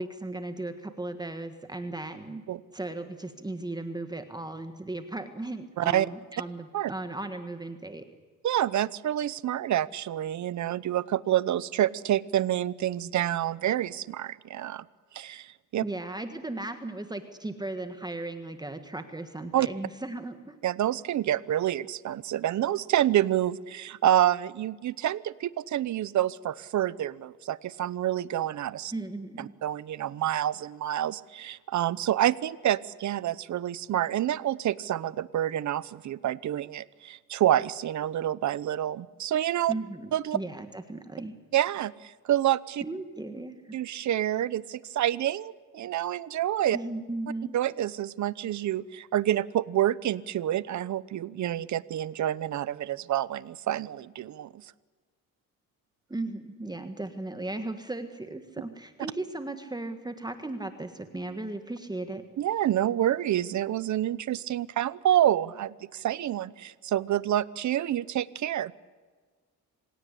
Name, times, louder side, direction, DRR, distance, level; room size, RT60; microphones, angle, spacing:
voice 1, 0.0-2.4 2.7-8.0 15.8-20.6 28.9-29.5 39.7-41.3 42.8-43.7 46.7-47.5 56.1-62.2, right 2 dB, 10° right, 8 dB, 1.6 m, -36 dB
voice 2, 8.4-14.8 15.1-15.8 19.5-19.7 20.6-28.9 29.6-39.7 40.1-40.4 41.5-42.8 43.7-46.8 47.5-54.6 62.4-68.7, right 12 dB, 60° right, 19 dB, 0.9 m, -28 dB
26.5 x 17.5 x 10.0 m, 1.5 s
cardioid pair, 120°, 33 cm